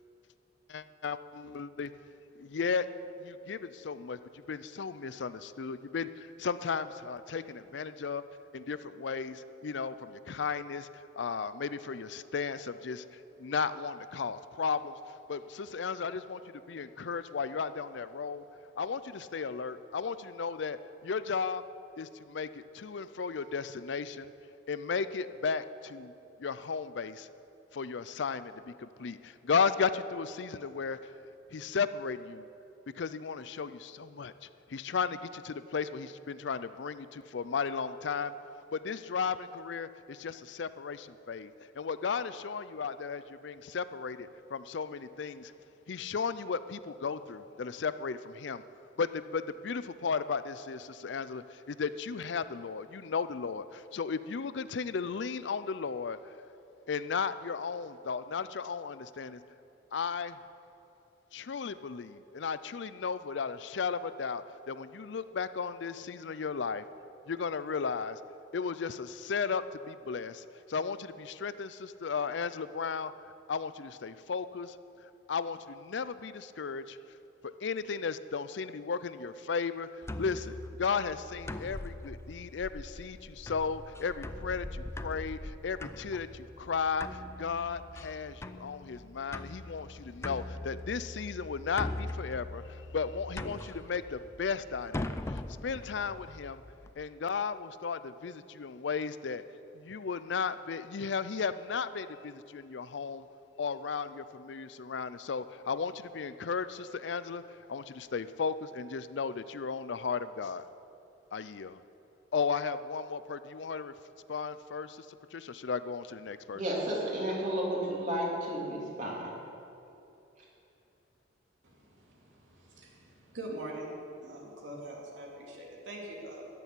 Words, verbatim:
family. Yeah, you give it so much, but you've been so misunderstood. You've been sometimes uh, taken advantage of in different ways, you know, from your kindness, uh, maybe for your stance of just not wanting to cause problems. But Sister Angela, I just want you to be encouraged while you're out there on that road. I want you to stay alert. I want you to know that your job is to make it to and fro your destination and make it back to your home base for your assignment to be complete. God's got you through a season where he's separating you because he wants to show you so much. He's trying to get you to the place where he's been trying to bring you to for a mighty long time. But this driving career is just a separation phase. And what God is showing you out there as you're being separated from so many things, he's showing you what people go through that are separated from him. But the, but the beautiful part about this is, Sister Angela, is that you have the Lord. You know the Lord. So if you will continue to lean on the Lord and not your own thoughts, not your own understandings, I truly believe, and I truly know without a shadow of a doubt, that when you look back on this season of your life, you're going to realize it was just a setup to be blessed. So I want you to be strengthened, Sister uh, Angela Brown. I want you to stay focused. I want you to never be discouraged for anything that don't seem to be working in your favor. Listen, God has seen every good deed, every seed you sowed, every prayer that you prayed, every tear that you cried. God has you on his mind, and he wants you to know that this season will not be forever, but he wants you to make the best out of it. Spend time with him, and God will start to visit you in ways that you will not be, you have, he have not been able to visit you in your home or around your familiar surroundings. So I want you to be encouraged, Sister Angela. I want you to stay focused and just know that you're on the heart of God. I yield. Oh, I have one more person. Do you want her to respond first, Sister Patricia, or should I go on to the next person? Yes, Sister Angela, would you like to respond? Good morning, um, Clubhouse. I appreciate it. Thank you, uh,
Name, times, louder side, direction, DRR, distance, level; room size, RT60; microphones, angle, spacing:
voice 1, 0.7-1.9 2.4-2.9 3.2-4.2 4.5-8.2 8.5-10.9 11.1-15.0 15.3-16.4 16.7-18.5 18.8-20.8 21.0-21.6 22.0-24.3 24.7-26.1 26.4-27.3 27.7-31.1 31.5-32.5 33.0-34.3 34.7-38.3 38.7-45.5 45.9-48.6 49.0-56.2 56.9-59.4 59.9-60.4 61.3-66.8 67.3-68.2 68.5-73.1 73.5-74.8 75.3-77.0 77.4-96.6 97.0-99.4 99.7-103.3 103.6-107.4 107.7-110.7 111.3-111.8 112.3-113.9 114.3-115.1 115.3-116.6, left 5 dB, 65° left, 14 dB, 0.5 m, -35 dB
sound 1, 80.0-96.9, left 2 dB, 15° left, 0.4 m, -42 dB
voice 2, 116.5-119.3, equal, 45° right, -4 dB, 3.2 m, -32 dB
voice 3, 121.6-126.5, right 1 dB, 80° right, -2 dB, 2.6 m, -44 dB
14.0 x 6.9 x 9.9 m, 2.8 s
head